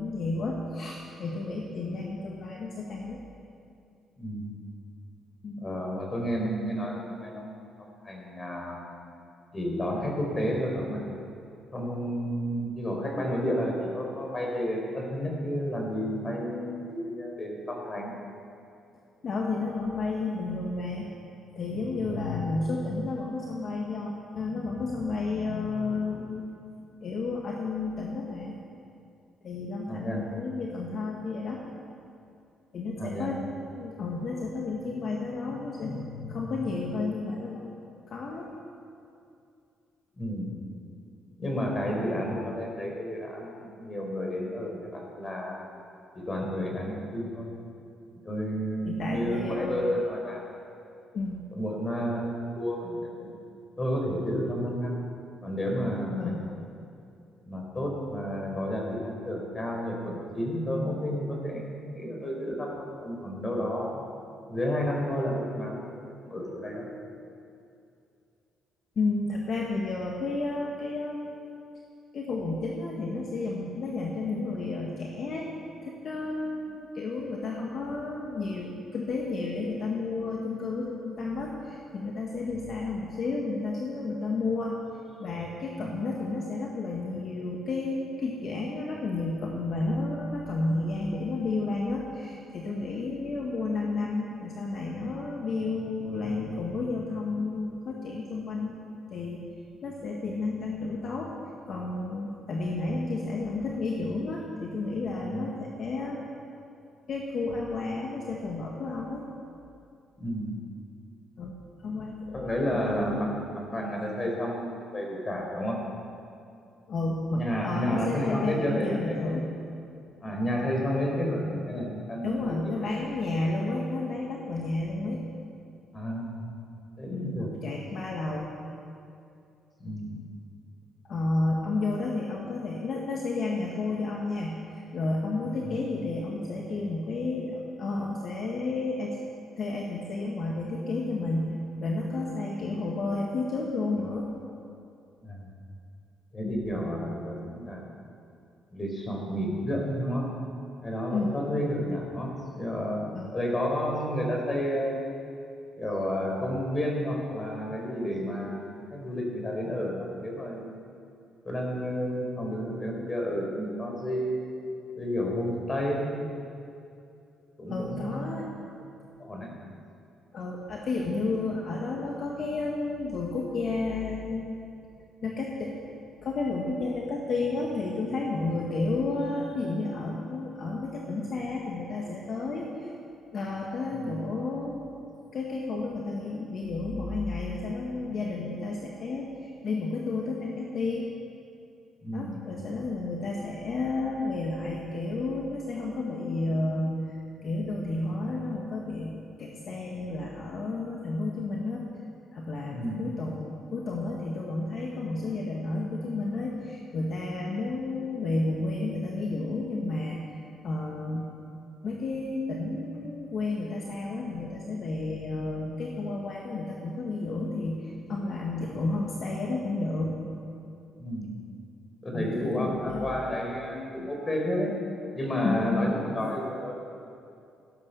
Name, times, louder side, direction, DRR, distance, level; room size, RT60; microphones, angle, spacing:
voice 1, 0.0-3.2 5.4-5.7 19.2-21.1 21.6-26.4 27.0-28.5 29.4-31.6 32.7-33.4 33.7-38.5 41.4-41.6 48.9-50.1 51.1-51.4 56.2-56.4 69.0-71.4 72.1-75.5 75.8-84.8 85.2-98.8 99.1-99.4 99.8-101.3 101.7-106.3 107.1-109.3 111.4-111.5 111.8-113.2 116.9-119.5 122.2-125.2 127.1-128.5 131.0-139.2 139.6-141.5 141.8-144.3 146.4-146.6 151.1-151.4 153.1-153.3 167.7-168.5 170.3-174.5 175.2-175.7 176.2-182.9 183.3-184.9 185.3-191.1 192.1-201.9 202.3-210.2 210.6-211.2 211.8-220.2 222.1-223.1 225.4-226.0, left 3 dB, 55° left, -1 dB, 1.8 m, -31 dB
voice 2, 4.2-4.5 5.6-8.8 9.5-11.0 11.7-18.1 29.9-30.3 33.0-33.3 40.2-40.5 41.4-45.6 46.1-47.5 48.2-50.5 51.5-53.3 53.8-55.0 55.4-56.3 57.5-64.0 64.5-65.8 66.2-66.9 82.5-82.8 85.8-85.9 105.2-105.4 110.2-110.5 112.3-115.8 117.3-119.2 120.2-122.7 125.9-126.4 127.0-127.5 129.8-130.2 135.5-135.9 145.2-145.5 146.3-147.9 148.7-150.3 150.8-153.0 153.3-155.1 155.8-160.8 161.4-164.4 165.0-166.0 167.6-168.4 169.2-169.5 183.9-184.2 192.0-192.4 202.7-203.1 221.0-221.3 222.0-224.8 225.1-226.7, equal, 25° left, 0 dB, 4.6 m, -31 dB
16.5 x 12.0 x 6.9 m, 2.5 s
cardioid pair, 90°, 0 cm